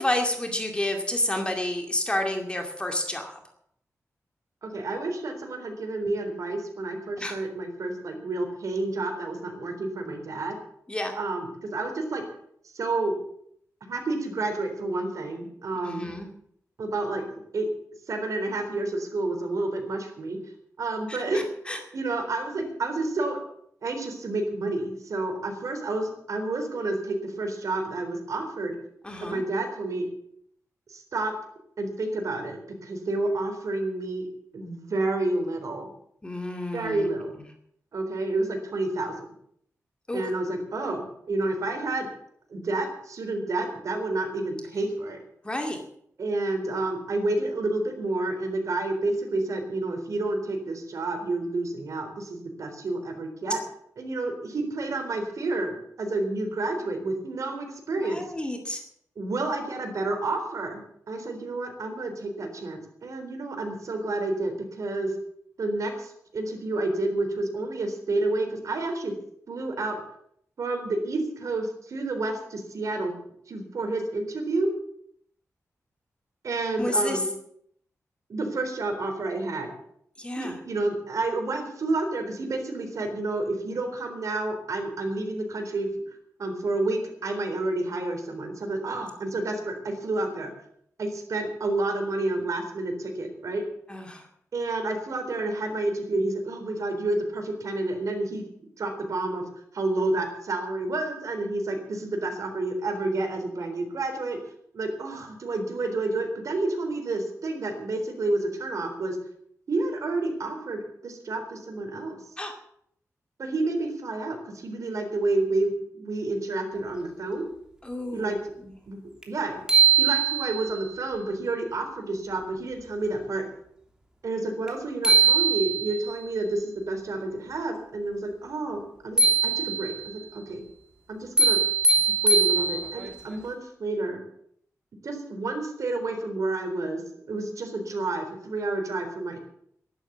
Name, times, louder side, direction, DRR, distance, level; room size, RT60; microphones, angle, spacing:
voice 1, 0.0-3.4 7.2-7.4 10.9-11.1 15.8-16.3 21.1-21.8 29.0-29.4 36.2-37.1 40.1-40.3 45.4-45.8 57.9-58.8 76.8-77.2 80.2-80.6 93.9-94.3 112.4-112.5 117.8-118.7, left 1 dB, 20° left, 3 dB, 2.4 m, -30 dB
voice 2, 4.6-10.5 11.1-12.2 12.7-13.2 13.9-16.1 16.8-17.2 17.5-17.7 18.1-20.4 20.8-21.4 21.9-23.4 23.8-28.7 29.3-30.0 30.9-31.3 31.8-34.3 34.5-35.9 36.7-37.4 37.9-39.1 40.1-42.1 42.5-45.2 46.2-53.6 54.0-58.2 59.2-60.8 61.1-65.1 65.6-69.1 69.5-70.0 70.6-73.1 73.5-74.7 76.4-77.3 78.3-79.7 80.4-85.9 86.4-90.5 91.0-93.6 94.5-98.4 98.8-99.4 99.7-104.4 104.7-109.2 109.7-112.2 113.4-117.5 118.1-118.4 118.9-119.0 119.3-119.6 120.0-123.5 124.2-129.9 130.3-130.6 131.1-131.6 132.0-134.2 135.0-137.0 137.3-139.4, right 2 dB, 70° right, 4 dB, 3.9 m, -29 dB
sound 1, 119.2-119.3 119.7-120.8 124.7-124.8 125.0-126.1 129.2-130.1 131.4-133.1, right 5 dB, 15° right, 2.9 m, -21 dB
11.5 x 11.0 x 8.3 m, 0.68 s
wide cardioid pair, 105°, 6 cm